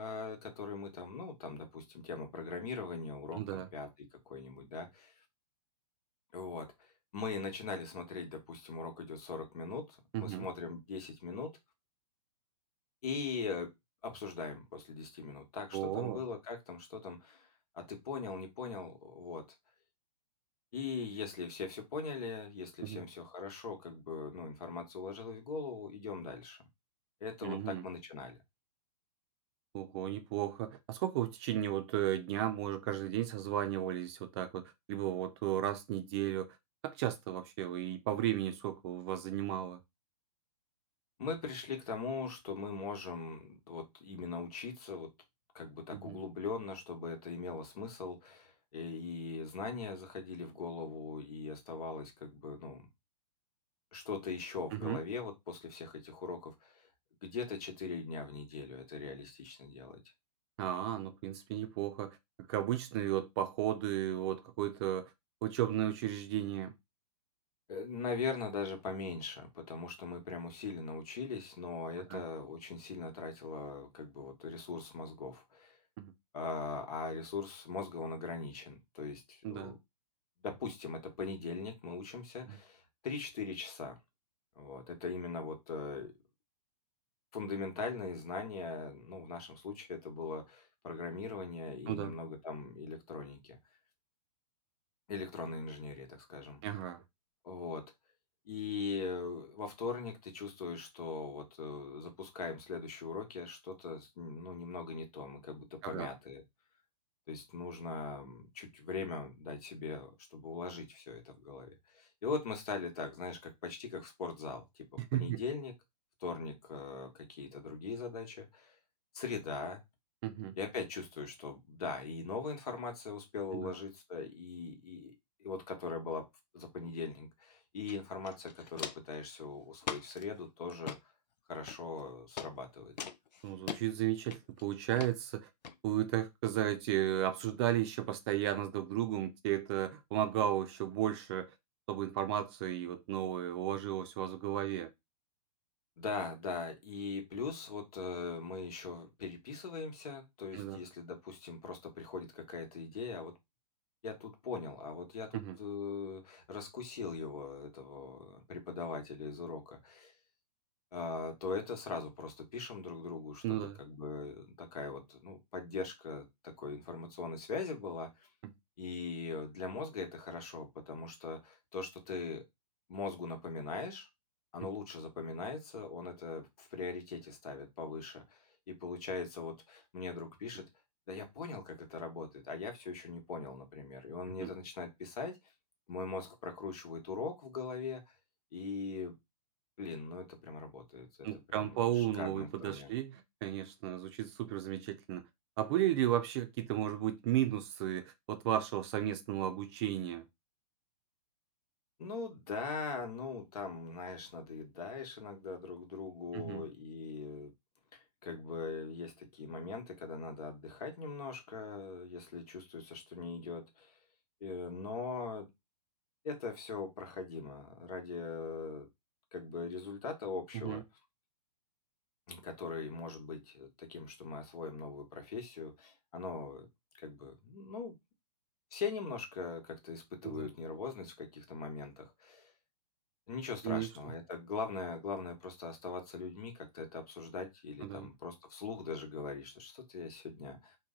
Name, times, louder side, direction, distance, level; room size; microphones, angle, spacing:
voice 1, 0.0-3.9 4.3-5.2 6.3-6.9 7.1-11.5 13.0-13.7 14.0-17.5 17.7-19.4 20.7-26.6 27.2-28.4 41.2-45.1 45.5-52.9 53.9-56.9 57.2-60.0 67.7-75.8 76.3-79.8 80.4-84.0 84.6-86.1 87.3-93.6 95.1-96.6 97.4-97.8 98.4-106.4 107.3-114.8 115.1-115.7 116.2-118.7 119.1-119.8 120.6-125.1 125.4-126.2 126.5-131.1 131.5-132.9 146.0-153.3 154.0-160.1 160.9-168.3 168.8-172.4 172.9-174.1 174.5-180.6 181.1-185.4 185.9-188.1 188.5-189.2 189.8-191.1 191.5-192.9 202.0-207.5 207.9-214.0 214.4-215.5 216.2-218.9 219.3-220.8 222.3-226.7 227.0-227.9 228.7-232.5 233.3-240.8, left 4 dB, 65° left, 1.2 m, -41 dB
voice 2, 3.3-3.7 10.1-10.5 15.7-16.2 22.8-23.1 27.4-27.8 29.7-34.6 34.9-36.5 36.8-39.8 45.9-46.2 54.7-55.0 60.6-62.2 62.5-65.1 65.4-66.7 72.0-72.2 76.0-76.1 79.4-79.7 82.5-82.6 91.9-92.1 96.6-97.0 105.8-106.1 115.0-115.4 120.2-120.6 123.5-123.7 133.4-135.5 135.8-141.5 141.9-144.9 150.5-150.8 155.3-155.6 163.4-163.8 184.4-184.5 191.2-195.2 195.6-200.2 206.3-206.7 220.5-220.8 230.2-230.5 233.6-233.9 237.8-238.1, right 12 dB, 40° right, 0.6 m, -34 dB
Walk footsteps, 127.9-128.0 128.2-129.1 129.8-130.2 130.7-131.0 131.7-132.0 132.4-132.5 133.0-133.8 134.3-134.6 135.0-135.1 135.6-135.7, left 7 dB, 85° left, 0.5 m, -41 dB
3.2 x 2.2 x 3.7 m
hypercardioid pair, 120°, 21 cm